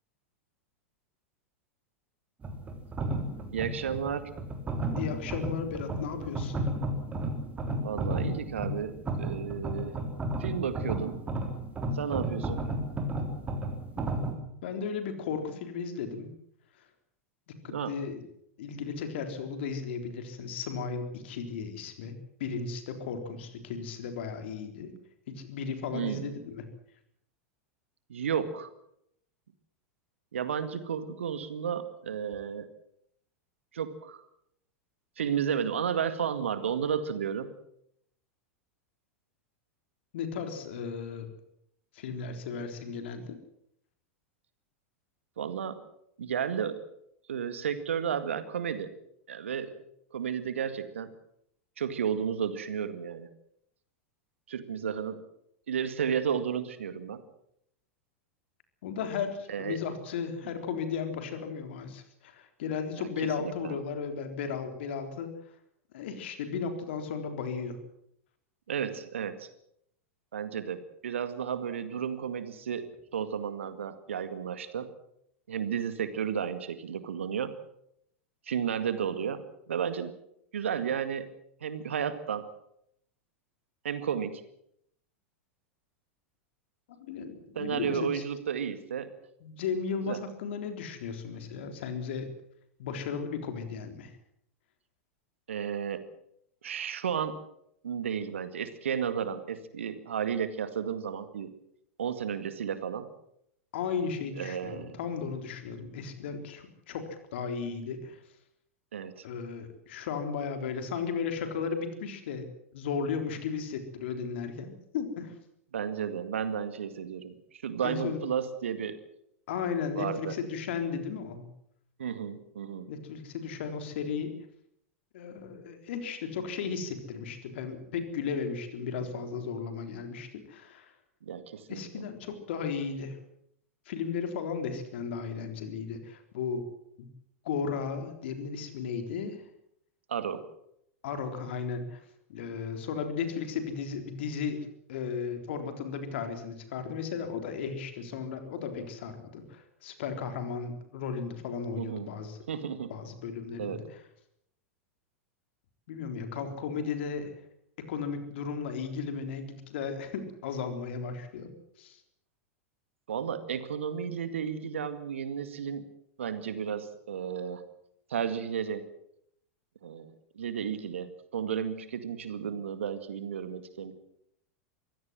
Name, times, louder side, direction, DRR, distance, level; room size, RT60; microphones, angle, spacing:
sound 1, 2.4-14.3, right 1 dB, 20° right, 3.7 m, -33 dB
voice 1, 3.5-4.3 7.8-10.0 10.4-11.2 11.9-12.6 17.7-17.9 25.9-26.4 28.1-28.7 30.3-32.7 33.7-34.2 35.2-37.5 45.4-45.8 46.2-46.8 47.3-48.9 49.3-49.7 50.1-51.1 51.8-53.3 54.5-55.2 55.7-57.2 59.5-59.8 63.0-63.8 68.7-69.5 70.3-74.9 75.5-77.6 78.5-80.2 80.5-81.3 81.6-82.5 83.8-84.4 87.6-89.1 90.0-90.2 95.5-96.0 96.6-97.4 97.8-101.5 102.0-103.1 104.4-105.0 108.9-109.2 115.7-117.4 117.6-119.0 120.0-120.3 122.0-122.9 131.2-131.8 140.1-140.5 151.8-152.1 152.5-152.9 153.6-153.8 163.1-165.8 166.2-167.6 168.1-168.9 169.8-173.9, right 8 dB, 65° right, 11 dB, 2.0 m, -33 dB
voice 2, 5.0-6.6 14.0-16.3 17.6-18.2 18.6-24.9 25.3-26.7 40.1-41.3 41.9-43.4 58.8-65.3 65.9-67.8 86.9-88.2 89.4-92.3 92.8-94.1 103.7-108.2 109.2-112.5 112.7-115.3 117.8-118.2 119.5-121.5 122.9-124.3 125.1-130.9 131.7-133.2 133.9-136.7 137.0-137.1 137.4-139.4 141.0-142.0 142.3-152.4 152.9-153.8 155.9-157.3 157.9-161.5 161.8-162.0, left 6 dB, 55° left, 7 dB, 3.7 m, -35 dB
24.0 x 16.5 x 7.6 m, 0.74 s
figure-of-eight pair, 90°, 7 cm